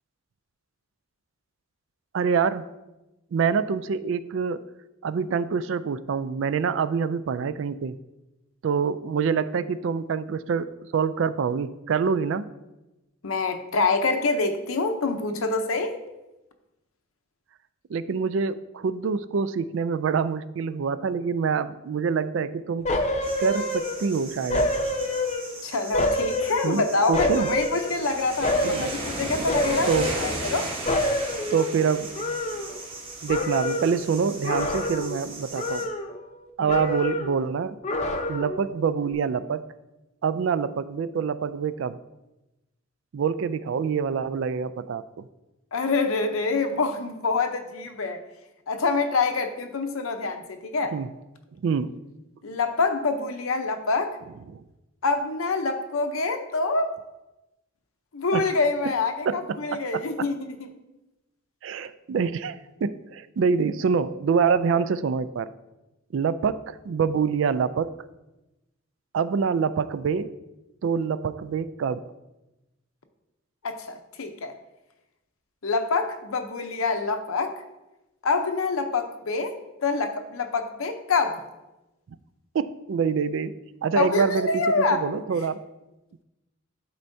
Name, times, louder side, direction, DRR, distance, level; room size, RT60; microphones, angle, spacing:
voice 1, 2.1-2.7 3.3-4.6 5.0-8.0 8.6-12.5 17.9-22.9 23.4-24.7 26.6-27.5 28.6-28.9 29.9-30.2 31.5-32.1 33.2-35.9 36.6-37.8 38.3-39.7 40.2-42.0 43.1-45.3 50.9-51.1 51.6-52.0 54.5-54.6 58.3-58.5 59.3-60.3 61.6-65.5 66.1-67.9 69.1-70.3 70.8-72.0 82.5-83.5 83.8-85.6, right 6 dB, 65° right, 14 dB, 0.3 m, -26 dB
voice 2, 13.2-16.0 25.6-29.9 30.2-30.7 36.6-36.8 45.7-48.2 48.7-50.9 52.4-54.2 55.0-57.0 58.1-60.7 73.6-74.5 75.6-77.5 78.2-79.5 79.8-81.4 83.9-85.1, left 3 dB, 90° left, 6 dB, 0.7 m, -26 dB
sound 1, 22.9-24.1 24.5-25.6 25.9-28.1 28.4-29.0 29.5-30.6 30.9-33.0 33.3-34.0 34.4-35.2 35.5-36.4 36.7-37.4 37.8-38.6 39.0-39.1, left 1 dB, 30° left, 0.6 m, -27 dB
sound 2, 23.2-35.9, right 2 dB, 25° right, 1.1 m, -36 dB
11.5 x 4.4 x 2.7 m, 0.99 s
head